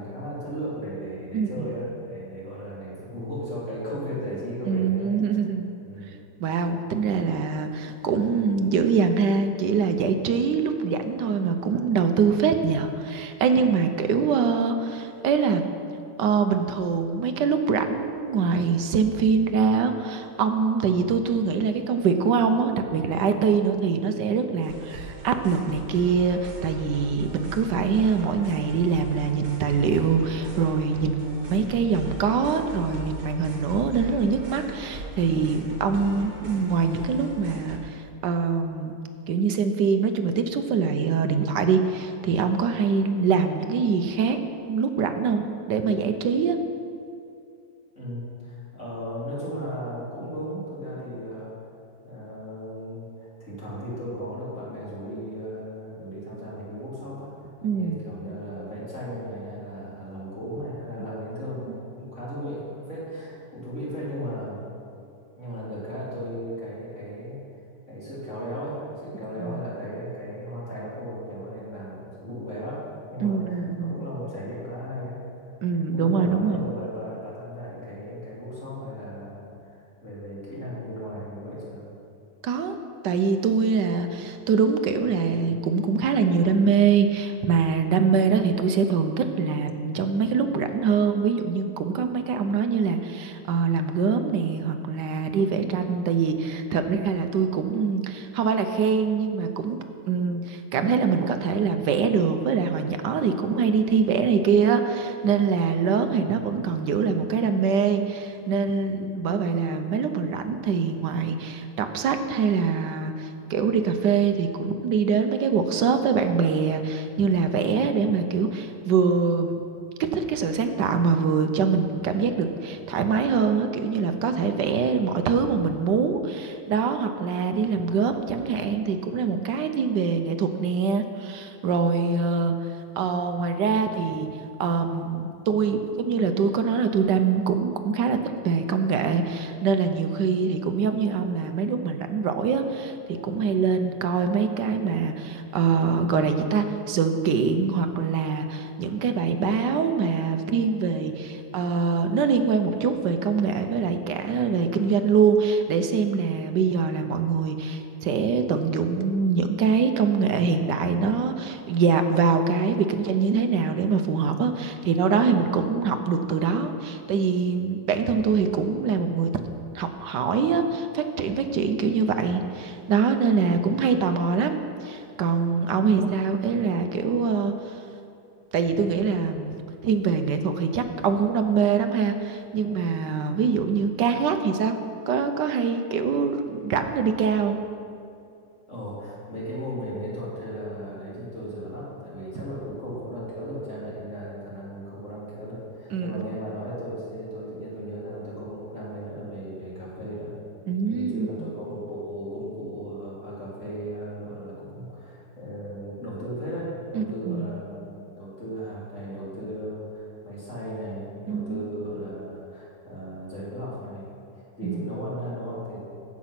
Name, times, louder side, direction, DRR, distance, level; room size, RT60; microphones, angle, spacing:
voice 1, 0.0-5.4 5.8-6.2 47.9-51.5 52.0-64.6 65.4-67.4 67.9-75.2 75.9-81.8 188.7-200.3 200.9-214.2 214.6-215.8, equal, 45° left, -8 dB, 3.6 m, -36 dB
voice 2, 1.3-1.7 4.7-5.7 6.4-15.6 16.2-39.0 39.3-44.4 44.7-46.6 57.6-58.1 69.4-69.6 73.2-73.9 75.6-76.7 82.4-82.8 83.0-119.6 120.0-132.5 133.0-134.3 134.6-138.2 138.4-142.9 143.2-169.4 169.7-177.8 178.5-179.6 179.8-184.8 185.1-187.6 195.9-196.2 200.7-201.5 206.9-207.5 211.3-211.7 214.6-214.9, right 5 dB, 85° right, 7 dB, 1.4 m, -24 dB
sound 1, 24.6-37.8, right 2 dB, 60° right, 1.7 m, -39 dB
14.5 x 6.2 x 5.8 m, 2.5 s
omnidirectional pair, 1.8 m